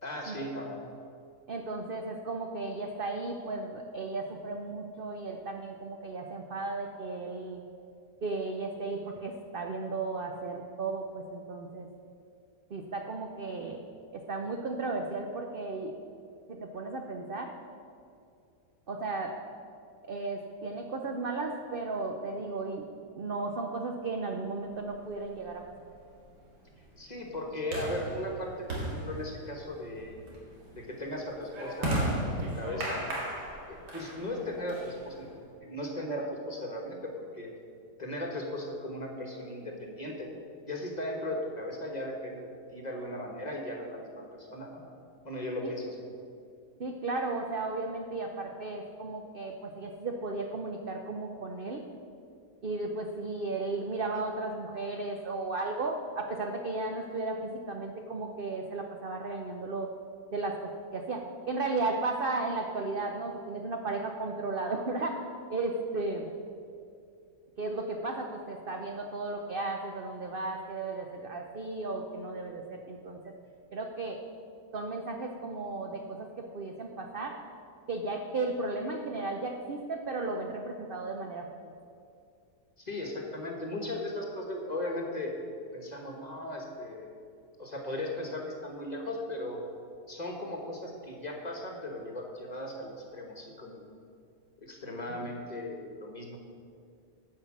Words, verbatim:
Ah, sí, Entonces es como que ella está ahí, pues ella sufre mucho y él también como que ya se enfada de que él, que ella esté ahí porque está viendo hacer todo, pues entonces sí está como que está muy controversial porque si te pones a pensar, o sea, es- tiene cosas malas, pero te digo, y no son cosas que en algún momento no pudieran llegar a pasar. sí, porque, a ver, una parte, por ejemplo, en ese caso de, de que tengas a tu esposa en tu cabeza, eh, pues no es tener a tu esposa, en- no es tener a tu esposa realmente, porque tener a tu esposa es como una persona independiente. Ya si está dentro de tu cabeza, ya depende de ti de alguna manera y ya no es la misma persona, ¿no? Bueno, yo lo pienso así. Sí, sí, claro, o sea, obviamente y aparte es como que pues ella sí se podía comunicar como con él y pues si él miraba a otras mujeres o algo, a pesar de que ella no estuviera físicamente, como que se la pasaba regañándolo de las cosas que hacía. En realidad pasa en la actualidad, ¿no? Si tienes una pareja controladora, este, ¿qué es lo que pasa? Pues te está viendo todo lo que haces, a dónde vas, qué debes de hacer así o qué no debes de hacer. Entonces, creo que son mensajes como de cosas que pudiesen pasar, que ya que el problema en general ya existe, pero lo ven representado de manera futurista. Sí, exactamente. Muchas de esas cosas, obviamente, pensamos, no, este, o sea, podrías pensar que están muy lejos, pero son como cosas que ya pasan, pero lleva- llevadas al extremo, sí, como extremadamente lo mismo.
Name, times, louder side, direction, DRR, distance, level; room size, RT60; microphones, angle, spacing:
voice 1, 0.0-0.8 27.0-30.2 30.7-33.0 33.7-35.3 35.6-37.5 38.0-40.3 40.7-44.8 45.2-46.0 82.9-85.3 85.7-87.1 87.6-89.6 90.1-93.8 94.6-96.4, left 1 dB, 30° left, 0 dB, 1.2 m, -37 dB
voice 2, 1.5-7.6 8.2-11.9 12.7-13.8 14.1-15.9 16.5-17.5 18.9-19.3 20.0-22.8 23.2-25.6 45.6-45.7 46.8-51.8 52.6-59.9 60.3-65.2 65.5-66.3 67.6-73.3 73.7-74.2 74.7-77.4 77.9-81.4 95.1-95.3, right 3 dB, 55° right, 2 dB, 0.6 m, -35 dB
sound 1, 25.0-35.4, right 1 dB, 80° right, 2.6 m, -37 dB
10.0 x 5.6 x 7.2 m, 2.4 s
omnidirectional pair, 1.8 m